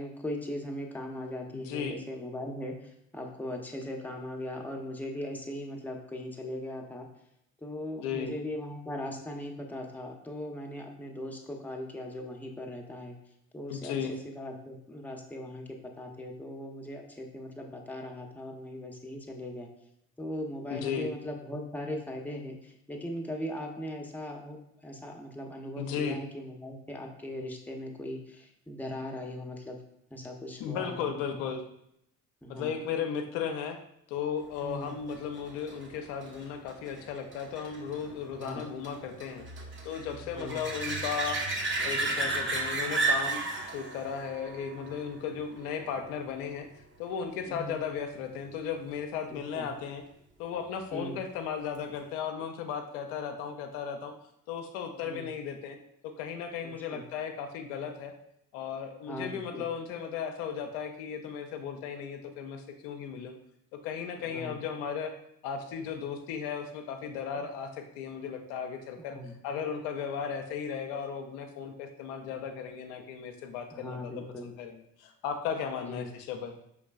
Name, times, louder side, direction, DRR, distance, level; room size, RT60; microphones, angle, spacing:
voice 1, 0.0-7.1 7.6-13.2 13.5-15.7 16.0-19.7 20.2-29.8 30.1-31.4 32.4-32.8 34.6-34.9 38.4-38.7 40.3-40.6 47.5-47.8 49.5-49.7 50.9-51.2 55.0-55.3 56.6-57.0 59.1-59.7 64.3-64.6 67.4-67.5 69.1-69.3 73.7-74.5 75.8-76.1, left 1 dB, 5° left, 1 dB, 0.7 m, -39 dB
voice 2, 1.5-1.9 8.0-8.3 13.7-14.1 20.7-21.1 25.8-26.2 30.6-31.6 32.5-33.8 34.1-39.4 39.8-41.4 41.8-43.4 43.7-46.7 47.0-50.0 50.4-54.1 54.5-55.8 56.2-58.1 58.5-63.3 63.8-65.1 65.4-69.2 69.4-76.5, left 7 dB, 70° left, 5 dB, 0.6 m, -35 dB
sound 1, 34.8-46.1 51.7-51.8, right 3 dB, 30° right, 1.0 m, -34 dB
5.1 x 3.3 x 2.4 m, 0.76 s
hypercardioid pair, 50°, 39 cm